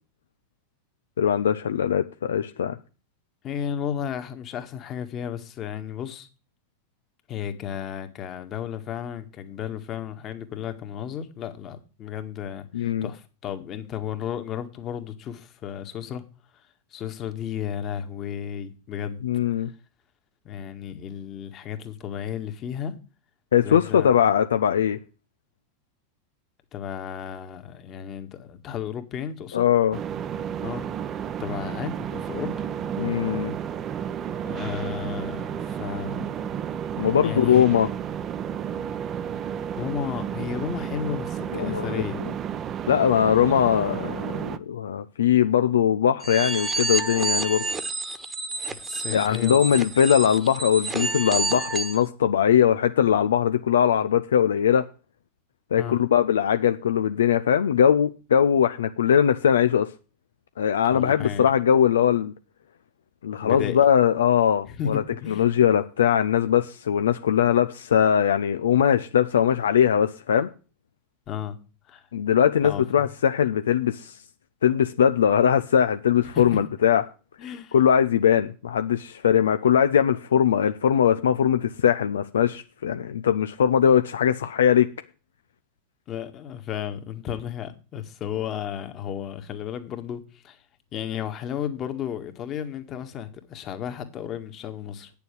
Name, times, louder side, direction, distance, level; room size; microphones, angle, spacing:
voice 1, 1.2-2.8 12.7-13.1 19.2-19.7 23.5-25.0 29.5-30.0 33.0-33.5 37.0-37.9 41.5-42.0 42.9-47.6 49.1-54.8 55.7-59.9 60.6-62.3 63.2-70.5 72.1-74.2 74.6-77.0 77.7-84.9, left 8 dB, 75° left, 0.6 m, -21 dB
voice 2, 3.4-6.3 7.3-16.2 16.9-19.2 20.5-22.9 23.6-24.3 26.7-29.7 30.6-30.9 31.4-32.7 34.5-36.4 37.2-37.7 39.7-42.2 48.7-49.8 55.8-56.0 60.9-61.5 63.4-63.8 64.7-65.5 71.3-71.6 71.9-72.1 72.6-73.1 76.3-76.4 77.4-77.7 86.1-90.6 90.9-95.1, left 9 dB, 40° left, 1.8 m, -33 dB
sound 1, 29.9-44.6, right 8 dB, 35° right, 0.8 m, -32 dB
sound 2, 46.2-52.0, right 3 dB, 15° right, 1.3 m, -29 dB
9.2 x 7.0 x 6.8 m
hypercardioid pair, 90°, 0 cm